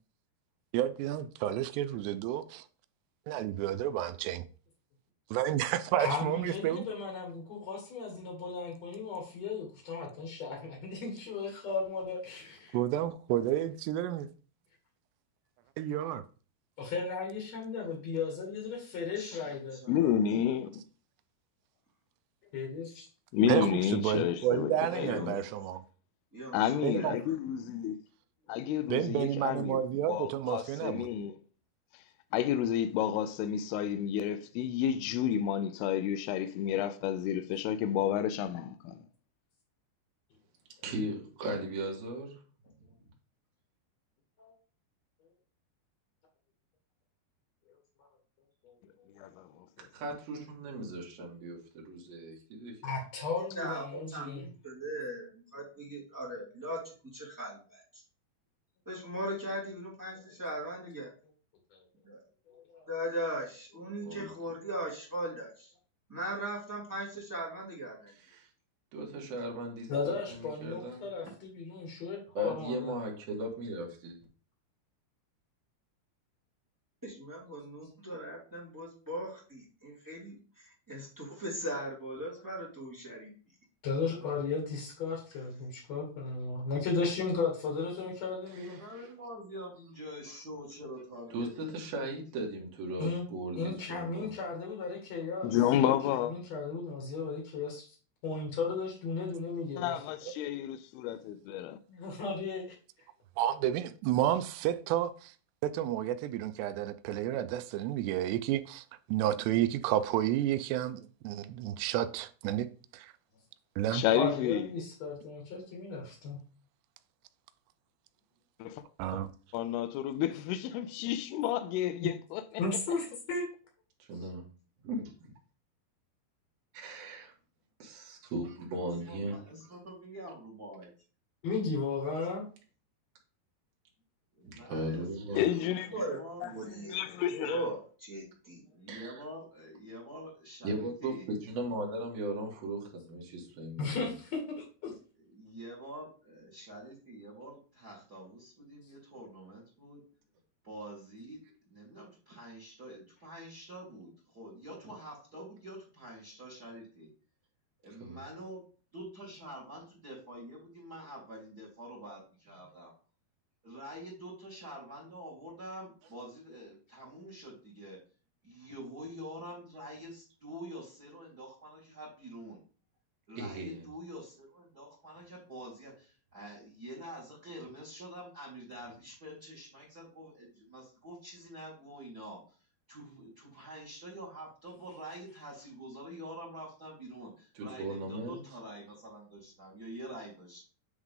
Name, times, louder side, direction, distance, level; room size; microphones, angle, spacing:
voice 1, 0.7-2.7 3.3-4.4 5.3-6.8 12.7-14.3 15.8-16.2 23.5-25.8 26.8-27.2 28.9-31.1 103.4-105.3 105.6-113.1 113.8-114.0 119.0-119.3, right 12 dB, 85° right, 2.7 m, -31 dB
voice 2, 6.0-12.8 16.8-19.8 22.5-23.1 44.4-44.5 48.0-48.1 48.6-48.8 52.8-54.5 61.7-61.8 62.5-62.9 69.9-72.9 83.8-88.8 93.0-93.3 93.6-95.6 96.1-98.0 98.2-100.0 101.9-102.6 114.1-116.4 122.0-122.1 122.6-123.5 131.4-132.4 143.8-144.9, left 4 dB, 55° left, 2.1 m, -35 dB
voice 3, 19.0-20.2 71.2-71.3 88.6-92.1 107.2-107.5 128.7-130.9 134.3-136.4 138.7-141.3 145.2-150.0 150.6-157.1 157.8-158.6 158.9-162.9 163.6-168.0 168.4-172.6 173.3-182.4 182.9-190.6, equal, 30° right, 2.0 m, -47 dB
voice 4, 19.9-20.7 23.3-25.4 26.5-27.9 28.5-29.8 30.1-31.4 32.3-39.0 49.2-49.3 95.4-96.3 99.8-101.8 113.9-114.7 118.6-118.8 119.1-119.2 119.5-122.4 135.4-135.9 136.4-136.5 136.9-137.6, left 10 dB, 85° left, 2.4 m, -30 dB
voice 5, 24.9-25.5 26.3-27.2 53.1-53.2 53.5-58.0 58.8-61.1 62.0-62.2 62.9-65.7 66.1-68.1 77.0-83.3 135.9-136.2 136.4-137.0 137.3-138.6, right 1 dB, 10° right, 1.1 m, -39 dB
voice 6, 40.8-42.4 49.9-52.8 64.0-64.3 68.2-68.5 68.9-71.1 72.4-74.2 88.8-89.1 91.3-94.3 124.1-124.5 124.8-125.3 126.7-127.3 127.8-129.4 129.7-129.8 134.5-135.4 138.9-139.2 140.6-144.1 158.0-158.2 173.4-173.8 187.6-188.4, right 1 dB, 65° right, 3.4 m, -38 dB
9.6 x 3.6 x 3.6 m
omnidirectional pair, 4.8 m